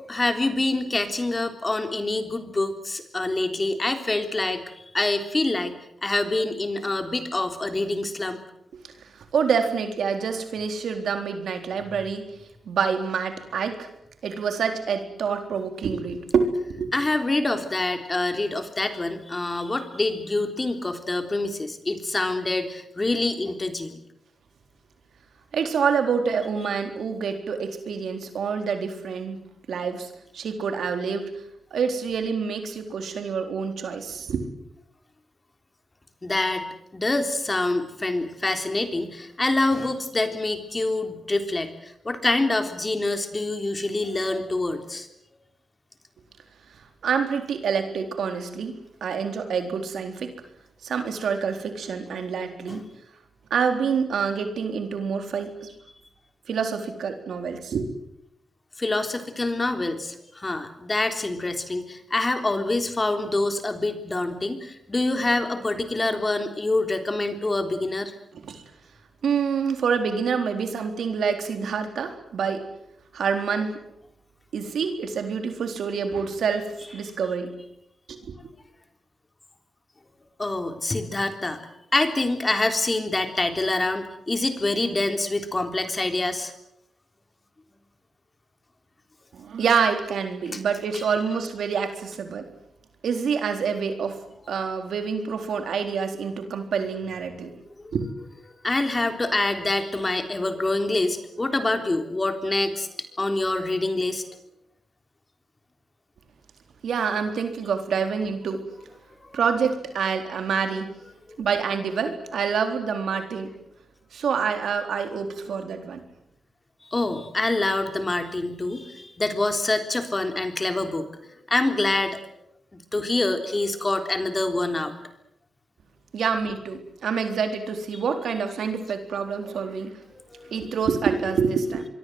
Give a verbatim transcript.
Have you been catching up on any good books uh, lately? I felt like I feel like I have been in a bit of a reading slump. Oh, definitely. I just finished The Midnight Library by Matt Ike. It was such a thought provoking read. I have read of that. Uh, read of that one. Uh, what did you think of the premises? It sounded really intriguing. It's all about a woman who get to experience all the different lives she could have lived. It really makes you question your own choice. That does sound fan- fascinating. I love books that make you reflect. What kind of genres do you usually learn towards? I'm pretty eclectic, honestly. I enjoy a good science fic, some historical fiction, and lately, I've been uh, getting into more phi- philosophical novels. Philosophical novels. Huh, that's interesting. I have always found those a bit daunting. Do you have a particular one you recommend to a beginner? Mm, for a beginner, maybe something like Siddhartha by Harman Isi. It's a beautiful story about self discovery. Oh, Siddhartha. I think I have seen that title around. Is it very dense with complex ideas? Yeah, it can be, but it's almost very accessible. Isi as a way of uh, weaving profound ideas into compelling narrative. I'll have to add that to my ever growing list. What about you? What next on your reading list? Yeah, I'm thinking of diving into Project Al Amari by Andy Weir. I love the Martin, so I have I hopes for that one. Oh, I loved The Martin too. That was such a fun and clever book. I'm glad to hear he's got another one out. Yeah, me too. I'm excited to see what kind of scientific problem solving he throws at us this time.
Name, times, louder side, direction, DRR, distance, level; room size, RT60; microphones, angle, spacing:
voice 1, 0.1-4.6 4.9-5.8 6.0-8.4 16.9-24.0 36.2-45.1 52.7-52.8 58.8-68.1 80.4-86.5 90.5-90.6 90.9-91.0 98.6-102.9 103.2-104.2 109.2-109.4 111.3-111.4 116.9-121.2 121.5-122.2 122.9-124.9 130.1-130.7, left 2 dB, 25° left, 7 dB, 3.6 m, -26 dB
voice 2, 9.3-12.3 12.7-13.9 14.2-16.9 25.5-29.4 29.7-31.3 31.7-34.5 47.0-48.7 49.0-50.3 50.8-52.8 53.5-55.7 56.5-57.9 68.3-68.6 69.2-72.7 73.1-73.8 74.5-77.5 78.1-78.2 89.3-92.5 93.0-94.2 94.5-97.5 97.9-98.1 106.8-108.6 109.3-110.9 111.4-113.5 114.1-116.0 126.1-130.0 130.5-131.9, right 6 dB, 80° right, 6 dB, 3.9 m, -27 dB
26.0 x 23.0 x 8.0 m, 0.79 s
cardioid pair, 95°, 0 cm